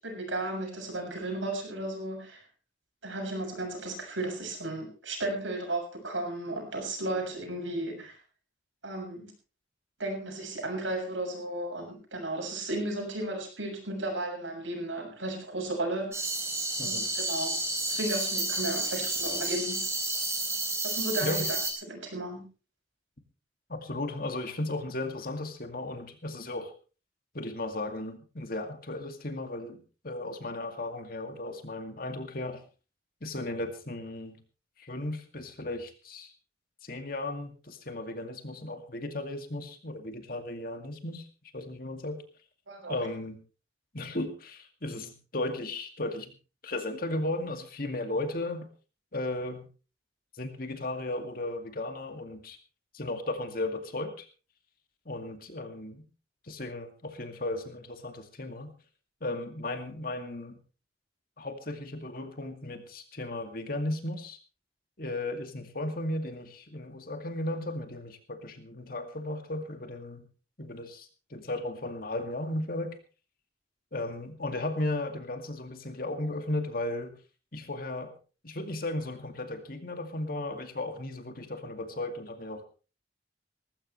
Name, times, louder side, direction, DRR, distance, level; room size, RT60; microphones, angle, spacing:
voice 1, 0.0-2.4 3.0-8.2 8.8-9.3 10.0-16.2 16.8-17.6 17.9-19.8 20.8-21.6 21.9-22.4 42.7-43.0, right 1 dB, 85° right, 2 dB, 7.0 m, -34 dB
sound 1, 16.1-21.7, right 2 dB, 15° right, 4.3 m, -31 dB
voice 2, 23.7-26.7 27.3-32.6 33.2-34.4 34.8-36.3 36.8-41.3 41.5-42.2 42.9-43.4 43.9-46.3 46.6-48.7 49.1-49.7 50.3-52.6 52.9-54.3 55.1-56.0 56.4-58.7 59.2-60.6 61.4-64.4 65.0-70.3 70.6-73.0 73.9-77.1 77.5-78.1 78.4-82.6, left 2 dB, 50° left, 6 dB, 2.2 m, -35 dB
19.0 x 15.5 x 3.2 m, 0.35 s
head